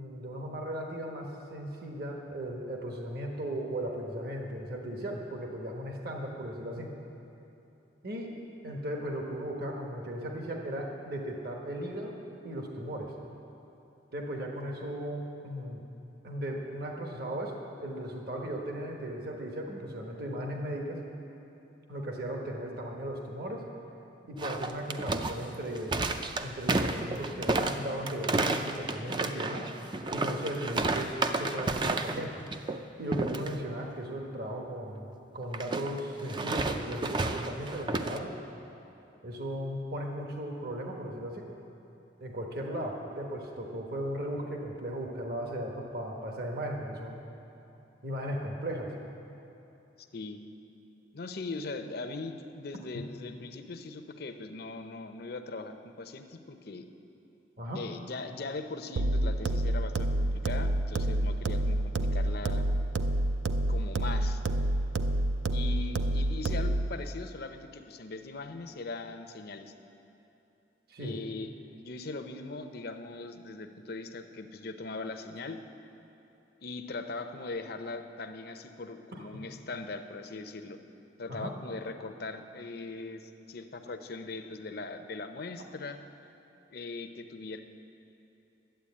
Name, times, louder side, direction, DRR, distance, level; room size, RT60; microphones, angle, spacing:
voice 1, 0.0-6.9 8.0-8.3 8.6-12.2 12.4-13.1 14.1-15.8 16.2-21.0 21.9-23.6 24.2-25.9 26.4-29.7 30.1-32.4 33.0-38.4 39.2-41.5 42.2-47.2 48.0-48.9 52.9-53.0 57.6-57.8 70.9-71.2 79.1-79.4 81.3-81.5 85.6-85.7, right 1 dB, 55° right, 1 dB, 1.2 m, -36 dB
sound 1, 24.4-32.2 32.5-32.8 33.1-33.5 35.5-38.2, right 2 dB, 25° right, 0.4 m, -31 dB
voice 2, 50.0-50.4 51.1-56.9 57.7-62.6 63.7-64.4 65.5-69.7 71.0-71.5 71.8-75.6 76.6-80.8 81.2-86.0 86.7-87.6, left 3 dB, 55° left, 7 dB, 0.7 m, -40 dB
sound 2, 59.0-67.0, right 1 dB, 80° right, 0.5 m, -28 dB
11.5 x 8.3 x 8.5 m, 2.9 s
head